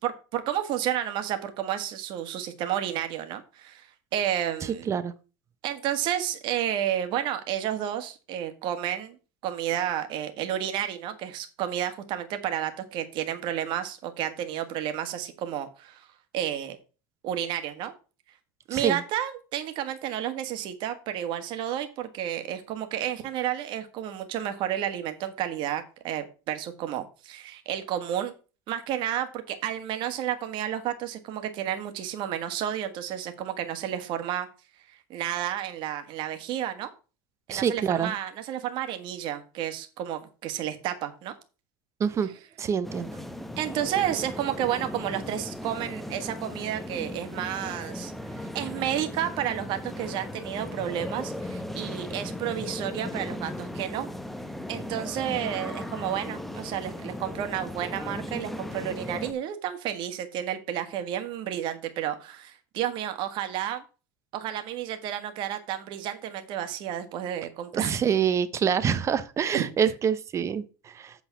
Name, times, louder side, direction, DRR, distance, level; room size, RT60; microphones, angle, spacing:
voice 1, 0.0-4.9 5.6-9.2 9.4-16.1 16.3-16.8 17.2-17.9 18.7-28.3 28.7-34.5 34.9-36.9 37.5-41.3 43.6-48.1 48.4-54.1 54.7-63.8 64.3-68.0 69.5-69.6, right 11 dB, 50° right, 8 dB, 1.6 m, -31 dB
voice 2, 37.5-38.1 42.0-42.3 42.6-43.1 67.7-71.2, right 7 dB, 30° right, 14 dB, 0.7 m, -26 dB
sound 1, 42.8-59.3, left 1 dB, ahead, 0.8 m, -37 dB
8.5 x 3.9 x 6.8 m, 0.34 s
supercardioid pair, 130°, 10 cm